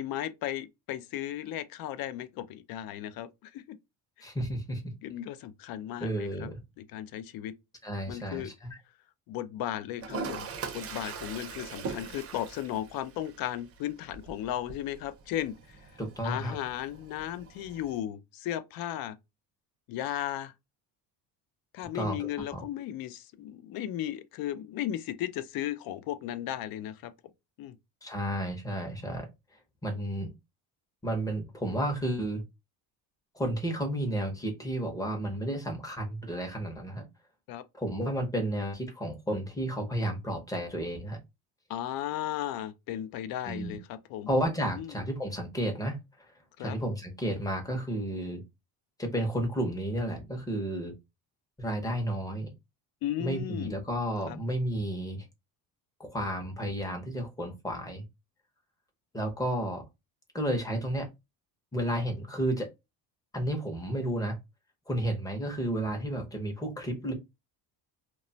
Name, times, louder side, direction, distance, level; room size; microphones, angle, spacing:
voice 1, 0.0-3.8 5.0-6.5 6.8-7.5 8.1-8.5 9.3-10.5 10.7-15.5 16.2-19.2 19.9-20.5 21.7-27.1 27.6-27.8 37.5-37.6 41.7-44.3 44.8-44.9 46.6-46.8 53.0-53.8 54.3-54.4, left 12 dB, 65° left, 0.5 m, -35 dB
voice 2, 4.2-4.8 6.0-6.6 7.8-8.8 16.0-16.6 21.9-22.6 28.0-29.3 29.8-30.3 31.0-32.4 33.3-37.0 37.8-41.2 43.4-43.8 44.3-46.3 46.6-48.4 49.0-50.9 51.6-52.5 53.2-55.3 56.0-58.0 59.1-59.8 60.3-61.1 61.7-62.7 63.3-64.4 64.9-67.1, right 1 dB, 10° left, 0.6 m, -32 dB
Toilet flush, 10.0-18.0, right 5 dB, 40° right, 0.5 m, -42 dB
2.2 x 2.0 x 3.8 m
cardioid pair, 145°, 39 cm